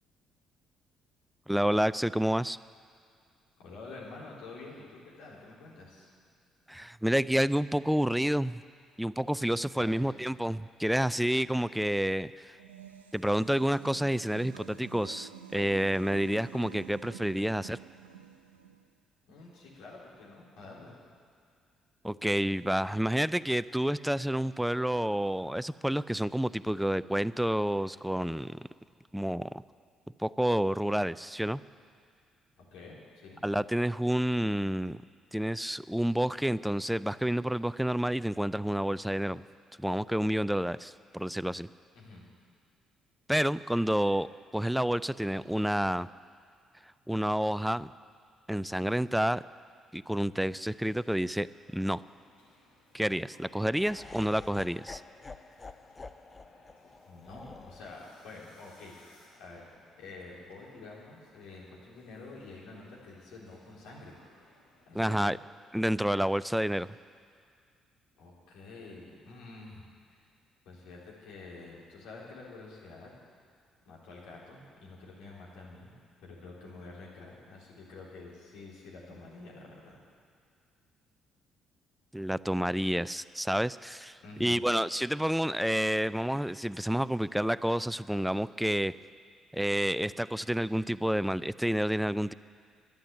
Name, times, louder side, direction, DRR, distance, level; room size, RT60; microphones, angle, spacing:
voice 1, 1.5-2.6 6.7-8.6 9.0-12.5 13.1-17.8 22.0-28.7 29.1-29.6 30.2-31.6 33.4-35.0 35.3-39.4 39.8-41.7 43.3-46.1 47.1-47.9 48.5-49.4 49.9-51.5 51.7-52.0 52.9-55.0 64.9-65.4 65.7-67.0 82.1-88.9 89.5-92.3, equal, 5° right, 17 dB, 0.4 m, -29 dB
voice 2, 3.6-6.1 9.7-10.1 19.3-21.0 32.6-33.4 42.0-42.3 53.9-54.3 57.0-58.9 59.4-59.7 60.0-64.2 64.9-65.2 68.2-70.2 70.7-73.1 73.9-75.9 76.2-80.0 84.2-84.7, left 3 dB, 70° left, -5 dB, 3.8 m, -48 dB
sound 1, 12.5-18.9, right 8 dB, 90° right, 0.5 m, -49 dB
sound 2, 50.5-65.1, left 1 dB, 90° left, 2.9 m, -64 dB
Laughter, 53.7-59.9, left 3 dB, 30° left, 0.7 m, -50 dB
11.5 x 10.5 x 8.9 m, 2.2 s
hypercardioid pair, 50°, 0 cm